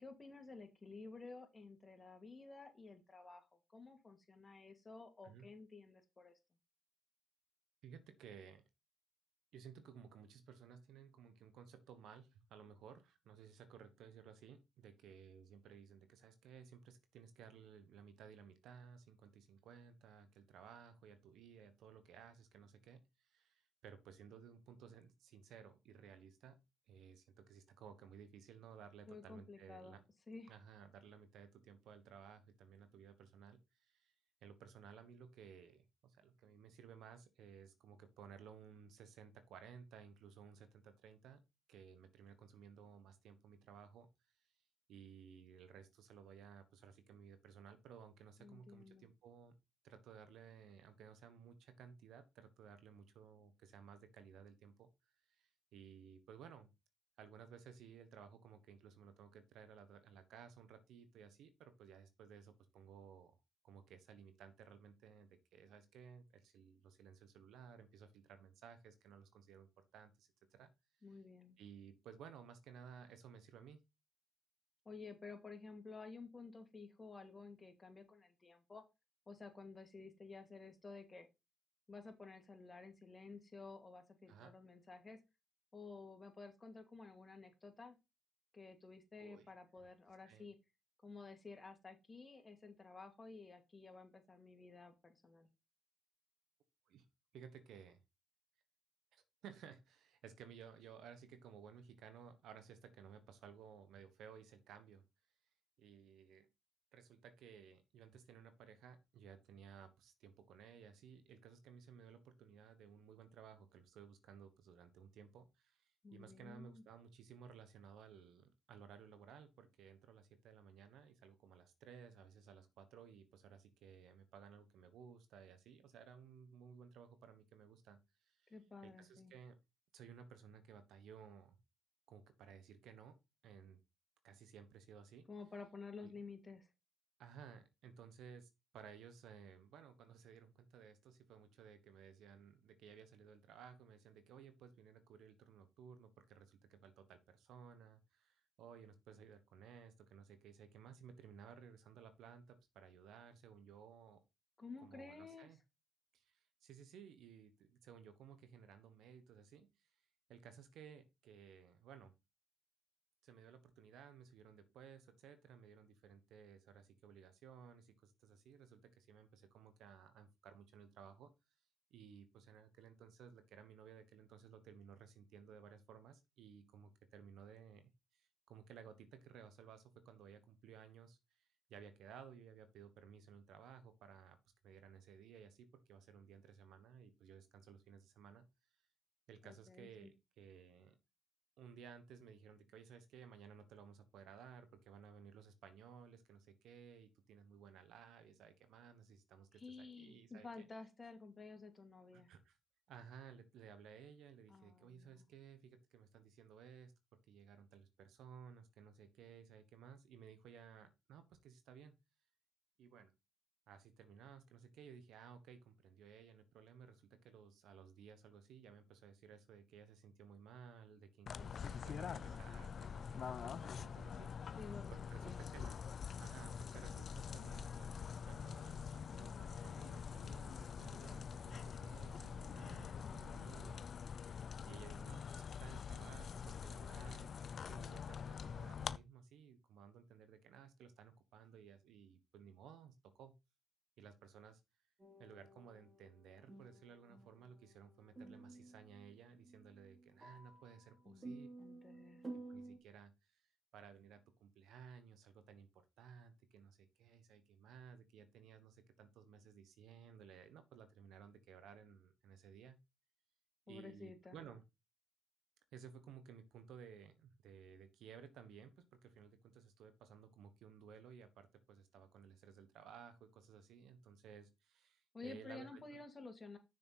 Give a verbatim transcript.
¿Qué opinas del equilibrio entre la vida y el trabajo? ¿Cómo funciona eso o qué Ujú. entiendes por esto? Fíjate que yo siento que como que muchas personas tienen como que un concepto mal, a lo mejor, no sé si sea correcto decirlo así, de que siempre dicen de que, ¿sabes qué? Siempre es que tienes que darle la mitad y la mitad, cincuenta y cincuenta, que el trabajo y a tu vida y a todo lo que haces, que no sé qué. Pero pues siendo de un punto sen sincero y realista, eh, siento que sí está como que muy difícil, ¿no? Darle Muy totalmente complicado, la sí. ajá, darle la mitad de tu tiempo al trabajo y también a tu vida personal. En lo personal, a mí lo que, o sea, lo que a mí me sirve más es como que ponerlo un sesenta cuarenta, incluso un setenta treinta, que me termine consumiendo más tiempo mi trabajo y el resto se lo doy a, pues ahora sí que a mi vida personal, pero aunque no sea como que mucho Entiendo. tiempo, trato de darle, aunque no sea mucha cantidad, trato de darle mucho, que sea más de calidad del tiempo. Y pues bueno, algunas veces sí, el trabajo como que incluso me lo tengo que traer a la a la casa un ratito y así, pero pues ya después de eso, pues pongo como que esa limitante realmente de que, ¿sabes qué? El sil lo silencio el celular, empiezo a filtrar mensajes que no los considero importantes, etcétera. Muy bien. Y pues bueno, más que nada eso me sirve a mí. Oye, pero por ejemplo, ¿hay un punto fijo o algo en que cambia con el tiempo? O sea, cuando decidiste ya hacer esto de que vas a poner el celular en silencio o vas a filtrar los Ajá. mensajes, o me podrías contar como alguna anécdota que tuviste Uy, para poder, ahora sí. sí, como decir, hasta aquí es el trabajo y aquí ya va a empezar mi vida personal. Uy, fíjate que es que a mí yo yo ahora sí que como buen mexicano, ahora sí hasta que no me pasó algo medio feo hice el cambio. Y resulta que yo antes tenía una pareja, yo ya tenía, pues, tiempo con ella, así. El caso es que a mí se me dio la oportunidad de un muy buen trabajo que lo estuve buscando, pues, durante un tiempo, y Muy más que nada me bien. gustaba muchísimo relacionado al al horario laboral, porque entro a las siete de la mañana y salgo como a las tres, a veces a las cuatro y, pues, ahora sí que me pagan algo que me gusta y así. O sea, era un muy buen trabajo para mí que me gusta. Qué El padre, caso es sí. que soy una persona que batallo como que para decir que no, en casi siempre he sido así. Como para poner los Y límites. ajá, entonces, para ellos, eh, bueno, cuando se dieron cuenta de esto, sí fue mucho de que me decían de que ya había salido del trabajo, me decían de que: "Oye, ¿puedes venir a cubrir el turno nocturno? Porque resulta que faltó tal persona. Oye, ¿nos puedes ayudar con esto?", que no sé qué y sabe qué más, y me terminaba regresando a la planta, pues, para ayudar, según yo, ¿Cómo como, no sé. crees? Sí, sí, sí, y t según yo, como que generando méritos, así. El caso es que que, bueno, se me dio la oportunidad, me subieron de puesto, etcétera, me dieron diferentes, ahora sí que obligaciones y cositas así. Resulta que sí me empecé como que a a enfocar mucho en el trabajo y, pues, en aquel entonces, la que era mi novia de aquel entonces lo terminó resintiendo de varias formas y como que terminó de como que la gotita que rebasó el vaso fue cuando ella cumplió años, ya había quedado, yo ya había pedido permiso en el trabajo para, pues, que me dieran ese día y así, porque iba a ser un día entre semana y, pues, yo descanso los fines de semana. El caso es Okey, sí. que que un día antes me dijeron de que: "Oye, ¿sabes qué? Mañana no te lo vamos a poder a dar porque van a venir los españoles, que no sé qué, y tú tienes muy buena labia, sabe qué más, necesitamos que estés aquí, Y ¿sabe qué?". faltaste al cumpleaños de tu novia. Ajá, le le hablé a ella y le dije de que: Ay, "Oye, ¿sabes no. qué? Fíjate que me están diciendo esto, porque llegaron tales personas, que no sé qué, y sabe qué más". Y me dijo ella: "No, pues que sí está bien". Y bueno, así terminamos, que no sé qué. Yo dije: "Ah, okey", comprendió ella, no hay problema. Y resulta que los a los días, algo así, ya me empezó a decir eso de que ella se sintió muy mal, de que incluso Si quisiera, nada más. Sí, lo porque resulta que el ajá, porque resulta que el y ella dijo: "No, es que sabes qué pasa, que estoy llorando, que no sé qué", y así, como lo mismo así, como dando a entender de que: "No, es que lo están ocupando", y as y pues ni modo, tocó. Y las personas, en lugar como de entender, por decirlo de alguna forma, lo que hicieron fue meterle más cizaña a ella, diciéndole de que: "No, no puede ser posible, Ente tiempo ni siquiera para venir a tu cumpleaños, algo tan importante, que no sé qué, y sabe qué más, de que ya tenías no sé qué tantos meses diciéndole". No, pues la terminaron de quebrar en en ese día. Y pues, Pobrecita. bueno, ese fue como que mi punto de de de quiebre también, pues, porque al final de cuentas estuve pasando como que un duelo y aparte, pues, estaba con el estrés del trabajo y cosas así. Entonces, Oye, eh, pero la ya no verdad yo pudieron solucionar.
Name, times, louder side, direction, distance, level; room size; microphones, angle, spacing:
voice 1, 0.0-6.3 29.1-30.0 30.3-30.5 48.4-49.1 71.0-71.6 74.8-78.8 79.3-81.3 81.9-85.2 85.7-88.0 88.5-90.6 91.0-95.5 116.0-116.8 128.5-129.3 135.3-136.7 154.6-155.6 189.4-190.1 199.5-202.3 204.5-205.2 224.5-225.5 251.0-252.2 263.7-264.4 275.1-276.6, left 4 dB, 35° left, 2.6 m, -53 dB
voice 2, 7.8-8.6 9.5-23.0 23.3-30.0 30.5-34.1 34.4-41.4 41.7-44.1 44.9-49.5 49.8-54.9 55.3-56.7 57.2-63.4 63.6-70.7 71.6-73.8 84.3-84.5 89.2-89.5 90.2-90.5 96.9-97.1 97.3-98.0 99.1-105.0 105.8-106.5 106.9-128.0 128.3-128.5 128.8-129.6 129.9-131.6 132.1-133.2 133.4-133.8 134.2-135.3 136.0-136.1 137.2-154.2 154.8-155.6 156.1-159.7 160.3-162.1 163.2-171.3 171.9-181.2 181.7-184.4 184.6-188.5 189.3-191.0 191.6-200.6 202.1-202.6 202.9-206.9 207.3-212.0 212.8-213.1 213.7-224.6 224.9-225.8 226.2-233.9 234.7-243.4 244.0-244.6 245.2-251.5 251.9-252.0 252.3-253.1 253.7-262.8 263.7-264.6 265.7-275.8, right 7 dB, 80° right, 1.3 m, -58 dB
sound 1, 221.3-239.0, left 6 dB, 60° left, 0.5 m, -46 dB
sound 2, 245.0-252.8, right 2 dB, 35° right, 3.5 m, -54 dB
6.8 x 6.6 x 4.1 m
supercardioid pair, 60°, 0 cm